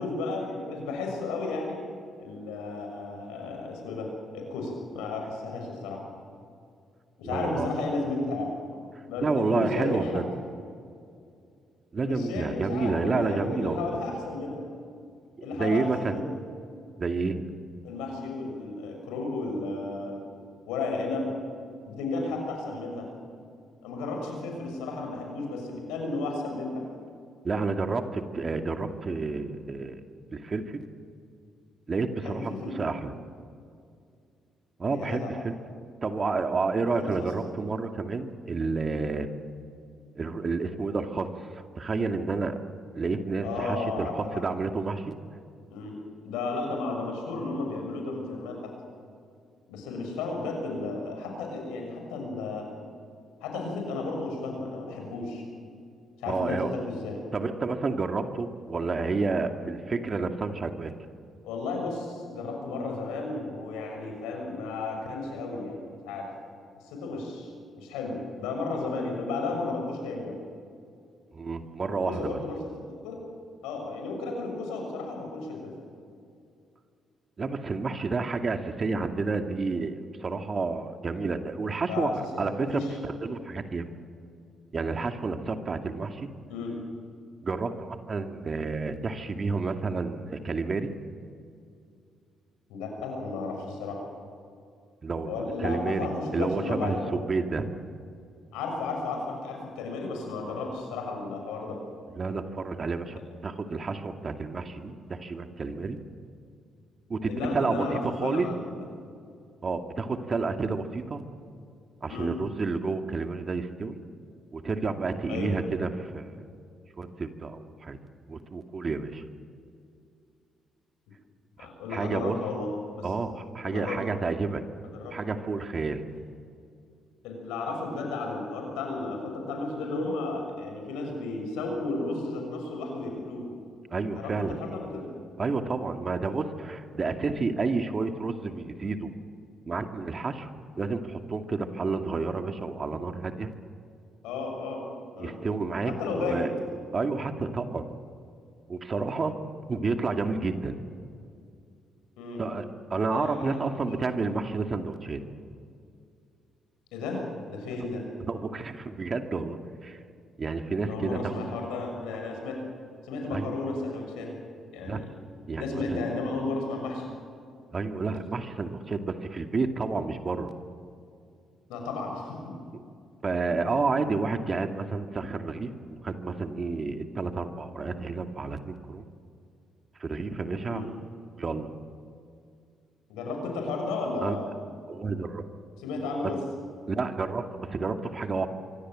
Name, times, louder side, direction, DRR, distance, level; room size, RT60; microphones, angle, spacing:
voice 1, 0.0-1.8 2.2-6.0 7.2-8.6 9.1-10.3 12.0-14.7 15.4-16.3 17.8-20.2 20.7-21.3 21.9-23.1 23.8-26.8 32.2-32.8 34.9-35.3 37.0-37.3 43.4-44.4 45.7-48.7 49.7-52.7 53.4-55.4 56.2-57.2 61.4-66.3 66.8-70.4 71.9-72.6 73.0-73.2 73.6-75.7 81.9-82.4 82.7-83.0 86.5-86.7 92.7-94.0 95.2-97.2 98.5-101.8 107.3-108.8 112.1-112.3 115.3-115.5 121.6-122.7 123.0-123.1 123.6-124.0 124.9-125.2 127.2-133.5 134.1-135.1 144.2-144.9 145.2-145.3 145.9-146.4 152.2-152.4 153.1-154.1 156.9-158.1 160.8-162.6 163.0-164.3 164.7-165.0 165.6-167.1 171.7-172.5 173.7-173.8 180.7-180.9 183.1-184.5 185.8-186.4, left 3 dB, 80° left, 2 dB, 6.5 m, -33 dB
voice 2, 7.2-7.7 9.2-10.2 11.9-14.0 15.4-16.2 17.0-17.4 27.4-30.0 30.3-30.8 31.9-33.1 34.8-35.5 36.0-39.3 40.2-41.3 41.5-42.5 43.0-45.1 56.3-56.7 57.3-60.9 71.3-72.4 77.4-82.1 82.4-83.9 84.7-86.3 87.4-90.9 95.0-96.1 96.3-97.7 102.2-106.0 107.1-108.5 109.6-111.2 112.0-114.0 114.5-116.4 117.0-118.0 118.3-119.2 121.9-122.4 123.0-124.6 125.1-126.0 133.9-134.6 135.4-139.1 139.7-140.5 140.8-143.5 145.2-146.5 146.9-147.9 148.7-149.3 149.7-150.8 152.4-152.6 152.9-155.2 158.3-160.0 160.4-161.4 163.3-163.5 164.8-165.0 165.5-166.1 167.7-170.5 173.2-175.7 176.0-179.0 180.0-181.0 181.4-181.7 184.2-184.4 184.9-185.4 186.9-188.5, right 4 dB, 45° right, 6 dB, 2.4 m, -30 dB
25.0 x 24.5 x 7.7 m, 2.4 s
hypercardioid pair, 50°, 0 cm